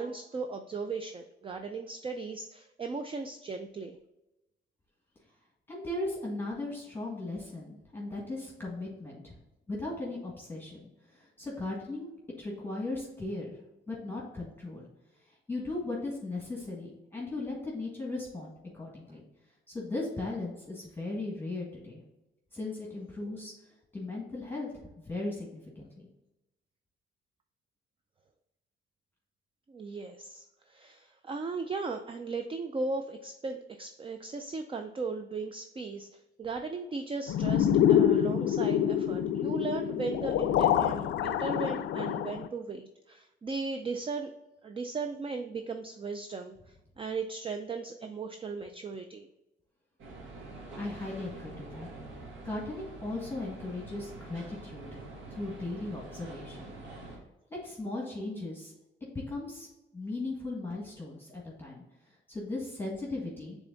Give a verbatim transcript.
balanced through observation. Gardening studies emotions gently. And there is another strong lesson, and that is commitment without any obsession. So, gardening, it requires care but not control. You do what is necessary and you let the nature respond accordingly. So, this balance is very rare today since it improves the mental health very significantly. Yes. Uh, yeah, and letting go of expen- ex- excessive control brings peace. Gardening teaches trust uh, alongside effort. You learn when the inter- uh, intervene and when to wait. The discern- discernment becomes wisdom, and it strengthens emotional maturity. I highly agree to that. Gardening also encourages gratitude through daily observation. Like small changes, it becomes meaningful milestones at a time. So, this sensitivity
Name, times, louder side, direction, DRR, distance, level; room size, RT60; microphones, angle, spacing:
voice 1, 0.0-4.0 29.7-44.3 44.6-46.6 47.0-49.3, right 4 dB, 25° right, 6 dB, 0.4 m, -37 dB
voice 2, 5.7-9.4 9.7-12.1 12.4-13.6 13.9-14.9 15.5-19.2 19.7-22.0 22.5-23.5 23.9-24.7 25.1-25.5 25.8-26.1 50.8-51.9 52.4-55.0 55.3-56.7 57.0-57.1 57.6-58.7 59.3-59.7 59.9-61.8 62.3-63.6, left 2 dB, 10° left, -4 dB, 1.8 m, -37 dB
sound 1, 37.3-42.5, left 10 dB, 75° left, 0.4 m, -26 dB
sound 2, 50.0-57.2, right 2 dB, 75° right, 1.6 m, -46 dB
6.6 x 3.6 x 3.9 m, 0.97 s
cardioid pair, 90°, 20 cm